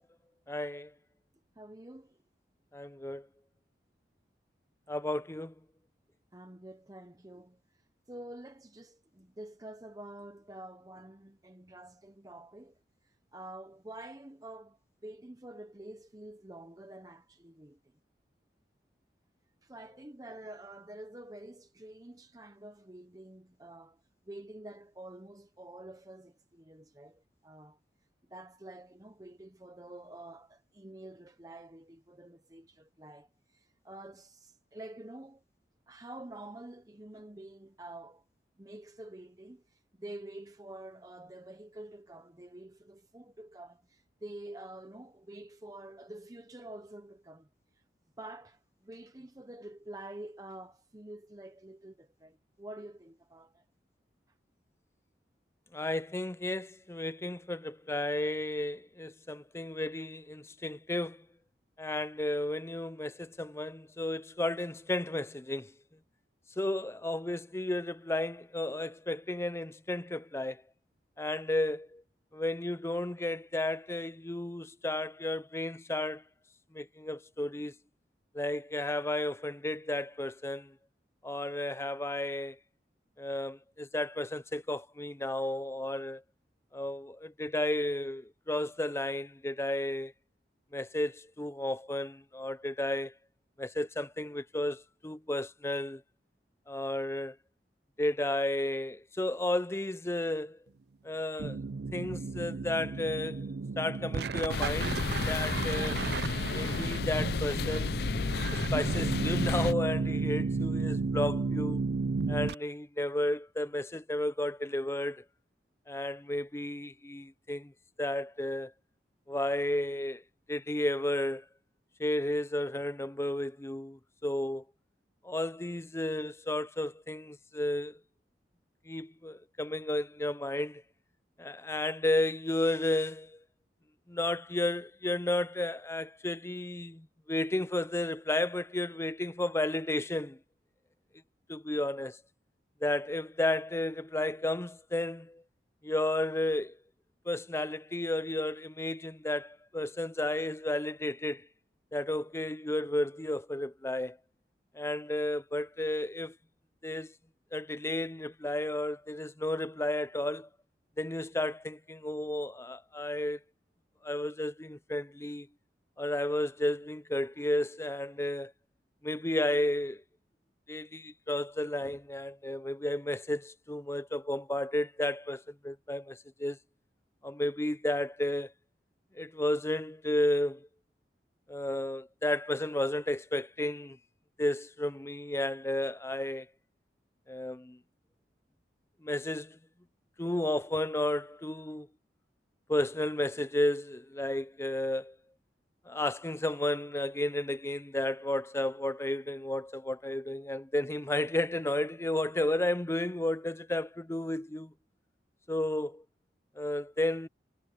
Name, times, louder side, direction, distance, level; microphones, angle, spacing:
voice 1, 0.5-0.9 2.7-3.3 4.9-5.5 55.7-61.2 61.8-65.7 66.6-70.6 71.2-72.0 72.3-76.2 76.7-77.7 78.3-80.7 81.2-82.6 83.2-86.2 86.7-90.1 90.7-93.1 93.6-96.0 96.7-97.4 98.0-100.6 101.0-101.6 101.9-106.1 106.5-108.1 108.5-111.8 112.3-115.2 115.9-117.7 118.0-118.7 119.3-120.2 120.5-121.4 122.0-124.6 125.2-128.0 128.9-130.8 131.4-133.4 134.1-140.4 141.5-142.2 142.8-145.4 145.8-146.8 147.3-151.5 151.9-154.2 154.7-156.4 156.8-157.1 157.5-160.5 161.0-163.4 164.0-165.5 166.0-168.5 169.0-170.0 170.7-176.6 177.2-178.5 179.1-180.7 181.5-184.0 184.4-186.5 187.3-187.8 189.0-189.6 190.2-191.9 192.7-195.1 195.9-204.7 205.5-206.0 206.6-207.3, left 1 dB, 15° left, 0.5 m, -32 dB
voice 2, 1.6-2.2 6.3-7.6 8.1-17.8 19.6-27.8 28.2-35.4 35.9-38.2 38.6-47.5 47.7-47.8 48.2-53.7, right 1 dB, 20° right, 0.8 m, -48 dB
sound 1, 101.4-112.5, right 4 dB, 70° right, 0.5 m, -33 dB
sound 2, 104.5-109.7, left 4 dB, 65° left, 0.5 m, -32 dB
head